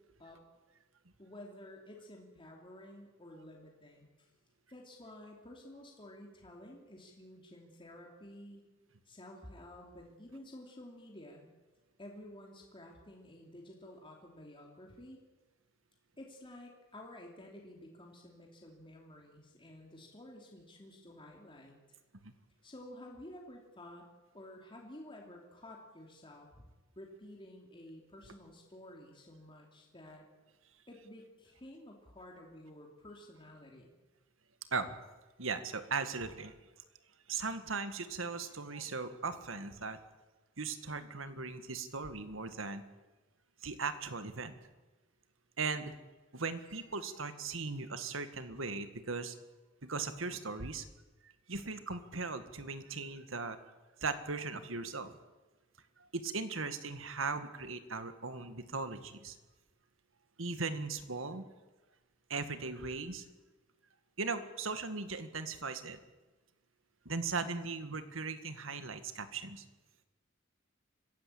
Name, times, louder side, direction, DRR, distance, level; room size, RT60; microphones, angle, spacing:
voice 1, 1.2-4.3 4.7-8.7 9.0-11.5 12.0-15.2 16.2-22.0 22.6-24.0 24.3-26.7 27.0-30.3 30.9-33.9, left 1 dB, 25° left, 0 dB, 3.0 m, -52 dB
voice 2, 35.4-36.5 37.3-40.0 40.6-42.8 43.6-44.5 45.6-46.0 46.3-49.4 49.8-50.9 51.2-53.6 54.0-55.2 56.0-59.4 60.4-61.4 62.3-63.2 64.2-66.0 67.1-69.6, right 4 dB, 75° right, 10 dB, 1.9 m, -38 dB
25.0 x 16.0 x 8.6 m, 1.2 s
head